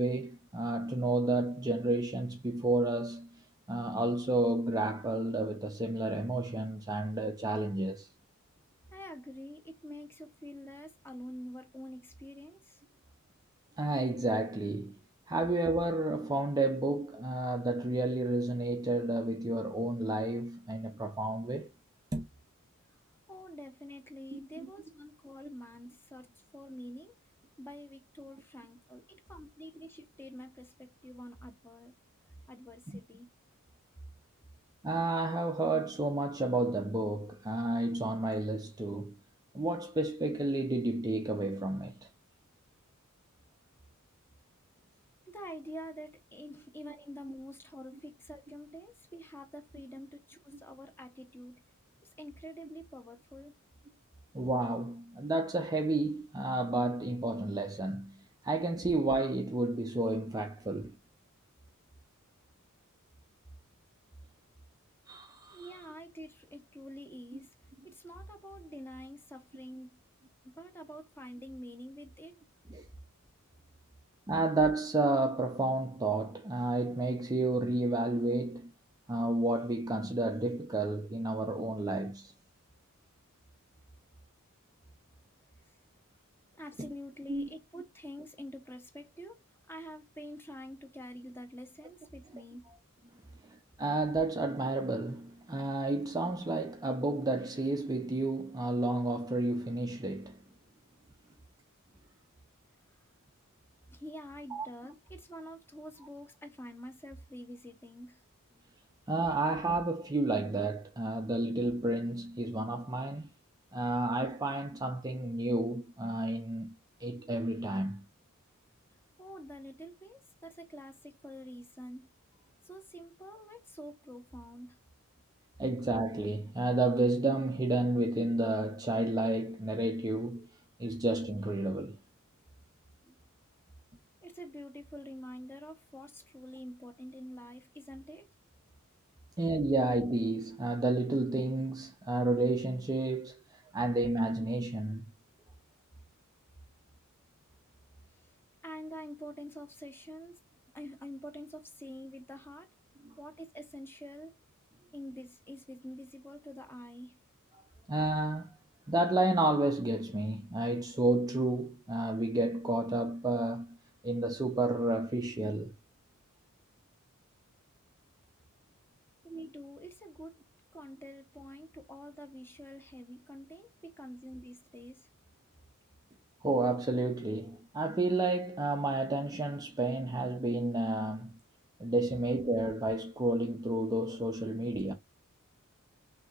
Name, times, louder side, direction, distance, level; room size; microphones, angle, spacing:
voice 1, 0.0-3.4 3.7-8.1 13.8-14.9 15.3-21.7 22.1-22.3 24.3-24.4 34.8-39.1 39.5-42.0 54.3-58.1 58.4-61.0 65.1-65.8 72.7-72.8 74.3-78.7 79.1-82.3 86.8-86.9 87.3-87.5 93.8-100.4 104.5-104.7 109.1-113.3 113.7-116.7 117.0-118.0 125.6-130.5 130.8-132.0 139.4-145.1 153.0-153.1 157.9-158.5 158.9-163.8 164.0-165.7 176.4-181.3 181.8-184.9, right 2 dB, 15° right, 0.5 m, -31 dB
voice 2, 8.9-12.8 23.3-27.1 27.6-31.9 32.5-33.3 45.3-51.6 52.2-53.5 65.5-67.5 67.8-70.0 70.4-72.4 86.5-89.4 89.7-92.7 103.9-108.2 119.2-122.1 122.6-124.8 133.0-133.2 134.2-138.3 148.1-148.3 148.6-150.4 150.7-152.7 153.2-154.3 154.9-157.2 169.2-170.4 170.7-175.1, equal, 10° left, 0.9 m, -47 dB
6.2 x 2.7 x 2.4 m
head